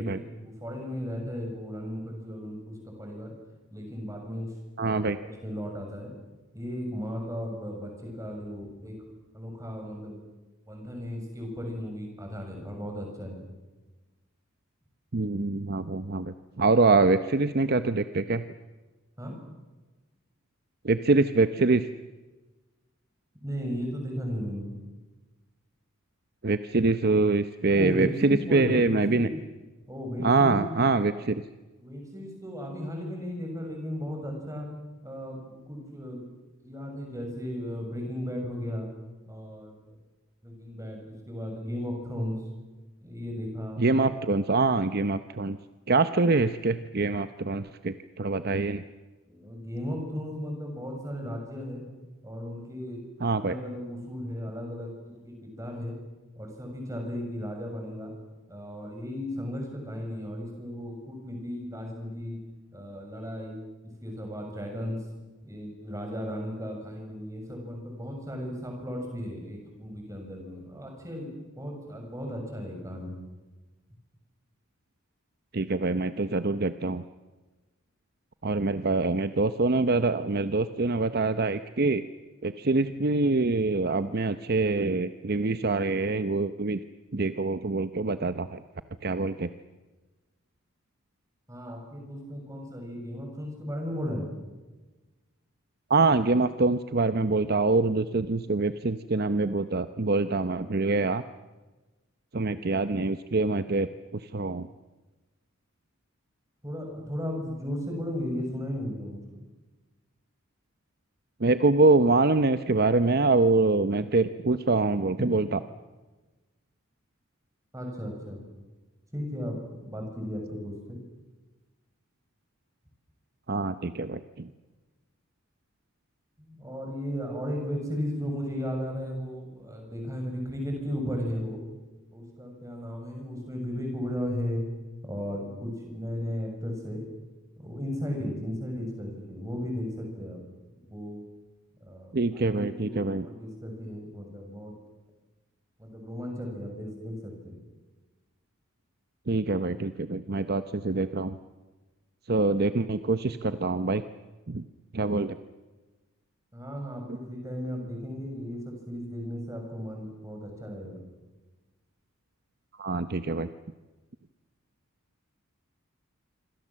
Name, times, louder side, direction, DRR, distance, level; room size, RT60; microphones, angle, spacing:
voice 1, 0.0-3.3 3.7-4.5 4.8-6.1 6.5-9.0 9.3-10.2 10.7-13.4 19.2-19.4 23.4-24.8 27.7-29.4 29.9-31.2 31.8-34.7 35.0-36.3 36.6-38.9 39.3-39.7 40.4-42.4 43.0-44.1 49.3-51.8 52.2-53.0 53.4-55.9 56.4-58.1 58.5-62.4 62.7-63.6 64.0-65.1 65.4-73.2 91.5-94.3 106.6-109.2 115.2-115.3 117.7-118.5 119.1-121.0 126.4-131.6 132.1-134.6 135.0-137.0 137.6-140.4 140.9-141.2 141.8-144.7 145.8-147.6 156.5-161.0, equal, 15° right, 2 dB, 7.2 m, -35 dB
voice 2, 4.8-5.2 15.1-18.4 20.8-21.8 26.4-29.3 30.2-31.4 43.8-45.6 45.9-48.8 53.2-53.5 75.5-77.0 78.4-82.0 82.4-86.8 87.1-88.6 89.0-89.5 95.9-101.2 102.3-103.9 104.3-104.7 111.4-115.5 123.5-124.2 142.1-143.2 149.3-151.3 152.3-154.0 154.5-154.6 154.9-155.4 162.8-163.5, right 3 dB, 50° right, 11 dB, 0.8 m, -25 dB
27.0 x 25.5 x 7.5 m, 1.2 s
head